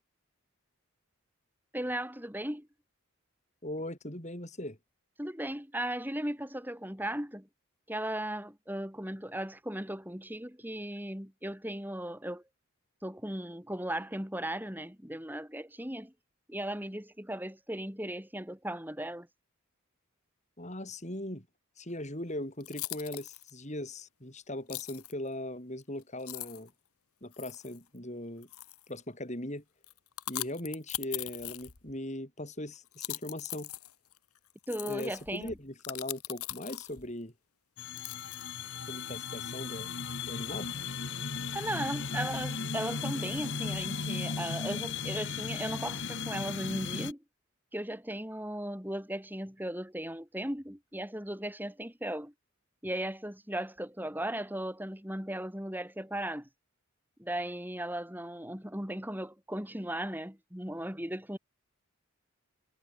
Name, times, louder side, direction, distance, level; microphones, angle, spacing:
voice 1, 1.7-2.7 5.2-7.5 7.9-12.4 13.0-16.1 16.5-19.3 34.7-35.5 41.5-47.2 47.7-52.3 52.8-56.5 57.2-61.4, right 1 dB, 10° right, 4.5 m, -37 dB
voice 2, 3.6-4.8 20.6-21.5 21.8-26.7 27.2-28.5 28.9-29.6 30.3-33.7 34.8-37.3 38.9-39.9 40.2-40.7, left 1 dB, 30° left, 5.2 m, -39 dB
sound 1, 22.0-22.1 22.6-23.5 24.7-25.1 25.8-25.9 26.2-26.7 27.3-27.8 28.4-28.9 29.8-32.0 32.9-37.1 37.9-38.6, left 15 dB, 90° left, 1.9 m, -41 dB
sound 2, 37.8-47.1, left 5 dB, 55° left, 1.6 m, -36 dB
head